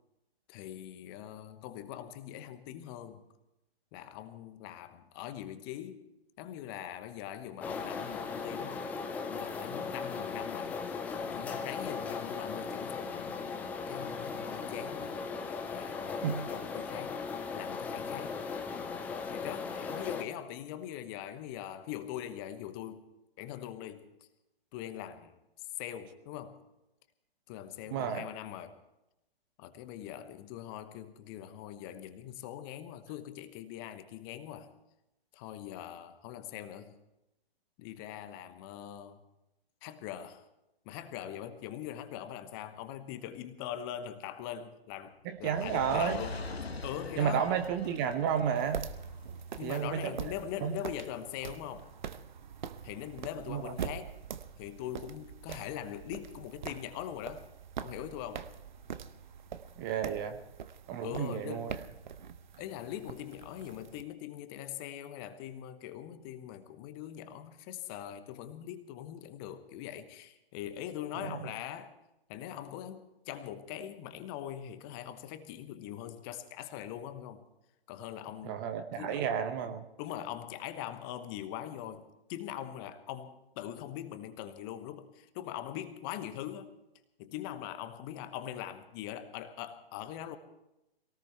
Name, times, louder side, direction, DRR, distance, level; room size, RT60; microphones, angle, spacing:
voice 1, 0.5-3.2 3.9-6.0 6.4-8.9 9.3-10.8 11.2-13.4 13.9-15.2 15.7-17.2 17.5-18.4 19.3-23.1 23.4-24.1 24.7-25.4 25.8-26.6 27.5-28.8 29.6-34.7 35.3-37.0 37.8-39.2 39.8-40.5 40.8-47.5 49.6-51.9 52.8-54.2 54.6-57.5 57.8-58.5 61.0-61.7 62.6-71.9 72.3-77.4 77.9-78.6 79.0-79.2 80.0-86.7 87.2-90.4, left 11 dB, 25° left, 11 dB, 1.0 m, -42 dB
sound 1, 7.6-20.2, left 5 dB, 5° left, 0.5 m, -38 dB
voice 2, 27.9-28.3 45.2-46.2 47.2-48.9 49.6-50.2 50.6-50.7 53.5-53.7 59.8-60.4 60.9-61.8 71.2-71.4 78.4-79.8, right 8 dB, 20° right, 8 dB, 0.8 m, -32 dB
Fire, 45.3-51.8 52.5-52.6, left 3 dB, 80° left, 1.4 m, -45 dB
sound 2, 48.6-64.0, right 8 dB, 50° right, 0.9 m, -44 dB
23.0 x 18.0 x 3.4 m, 0.91 s
figure-of-eight pair, 125°, 31 cm